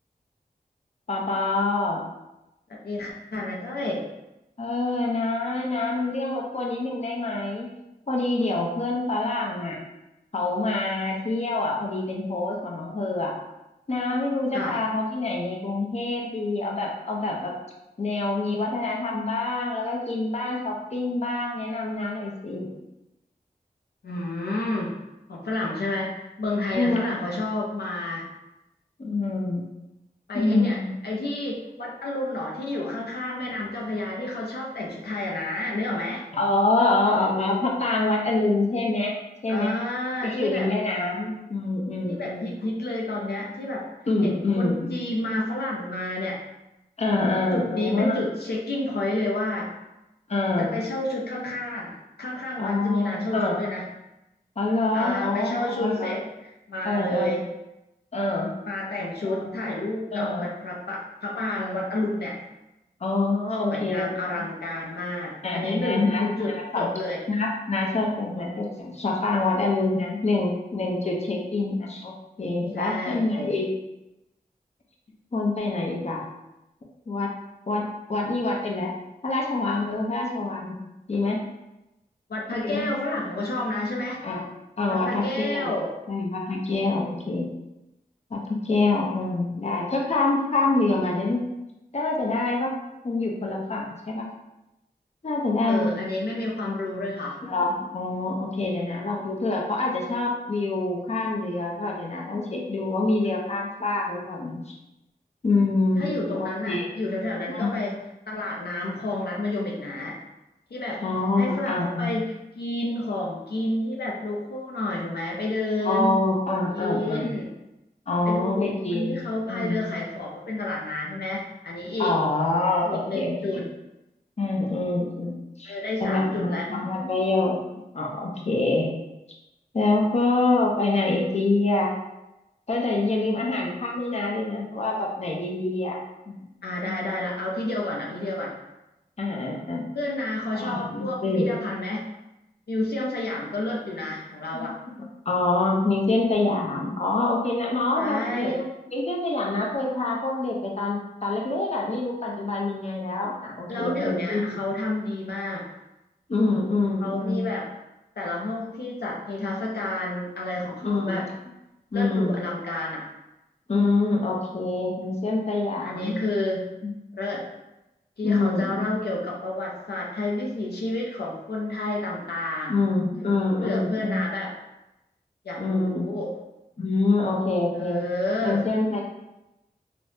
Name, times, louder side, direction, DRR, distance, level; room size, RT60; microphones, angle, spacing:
voice 1, 1.1-2.1 4.6-7.7 8.1-9.8 10.3-13.3 13.9-17.5 18.0-22.7 26.7-27.2 29.0-29.7 30.3-30.9 36.3-39.2 39.4-39.7 40.2-42.5 44.1-45.0 47.0-48.2 50.3-50.7 52.6-53.6 54.6-56.2 56.8-57.3 58.1-58.5 59.2-59.5 60.1-60.5 63.0-64.4 65.4-66.5 66.7-66.9 67.3-72.1 72.4-73.7 75.3-76.2 77.1-77.3 77.7-78.9 79.2-80.8 81.1-81.4 82.6-82.9 84.2-84.5 84.8-85.7 86.1-87.5 88.3-91.4 91.9-92.8 93.0-94.3 95.2-95.9 97.4-104.7 105.4-106.9 107.5-107.8 111.0-112.1 115.8-117.3 118.1-119.2 119.5-119.8 122.0-123.6 124.4-128.9 129.7-131.9 132.7-136.0 136.3-136.4 136.8-137.0 139.2-139.9 140.5-141.8 144.5-144.7 145.3-154.6 156.3-157.4 160.8-161.3 161.9-162.4 163.7-166.2 166.8-166.9 168.2-168.9 172.7-174.2 175.6-176.1 176.8-178.0 178.4-179.0, left 2 dB, 45° left, -1 dB, 0.5 m, -26 dB
voice 2, 2.7-4.1 14.5-14.8 24.0-24.9 25.3-28.3 30.3-36.2 39.5-40.7 42.1-43.9 44.2-46.4 47.5-49.7 50.6-53.9 54.9-57.5 58.7-62.4 63.6-67.2 72.7-73.3 82.3-84.3 84.9-85.9 95.7-97.4 106.0-108.0 108.3-110.2 110.7-111.0 111.4-116.2 116.7-117.5 118.3-122.1 122.8-123.6 125.6-126.7 136.6-138.5 139.9-142.1 142.7-144.7 148.0-148.6 153.7-155.6 157.0-157.7 158.2-161.3 161.9-163.0 165.8-166.7 167.1-167.4 168.2-172.7 173.6-174.5 175.4-176.3 177.7-178.6, left 2 dB, 85° left, -2 dB, 0.5 m, -30 dB
3.2 x 2.0 x 2.7 m, 0.94 s
wide cardioid pair, 55°, 16 cm